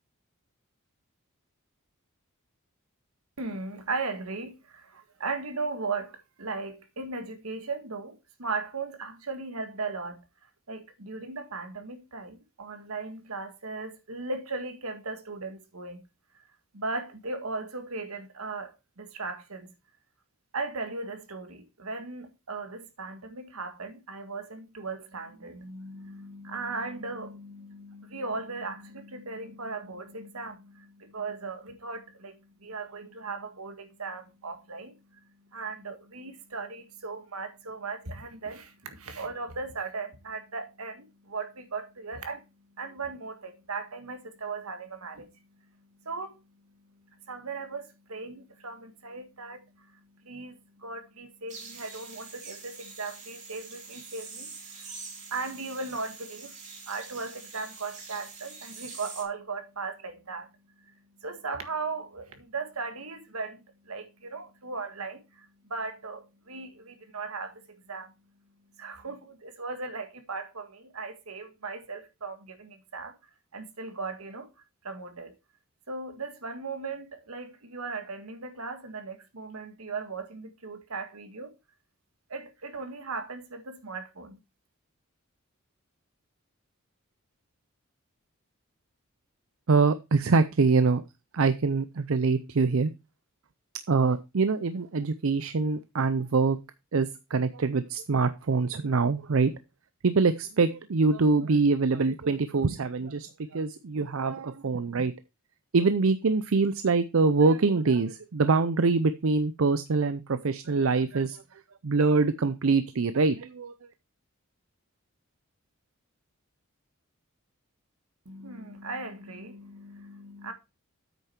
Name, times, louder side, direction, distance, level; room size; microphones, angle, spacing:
voice 1, 3.4-10.3 10.7-16.1 16.7-19.7 20.5-42.5 42.8-60.5 60.8-68.1 68.8-73.1 73.5-74.5 74.8-75.4 75.9-81.5 82.3-84.4 118.2-120.5, right 3 dB, 85° right, 1.6 m, -38 dB
sound 1, 51.5-59.2, right 5 dB, 35° right, 2.7 m, -45 dB
voice 2, 89.7-91.0 91.3-92.9 93.9-96.6 96.9-99.5 100.0-105.1 105.7-113.7, right 4 dB, 70° right, 0.6 m, -24 dB
8.5 x 6.6 x 4.4 m
head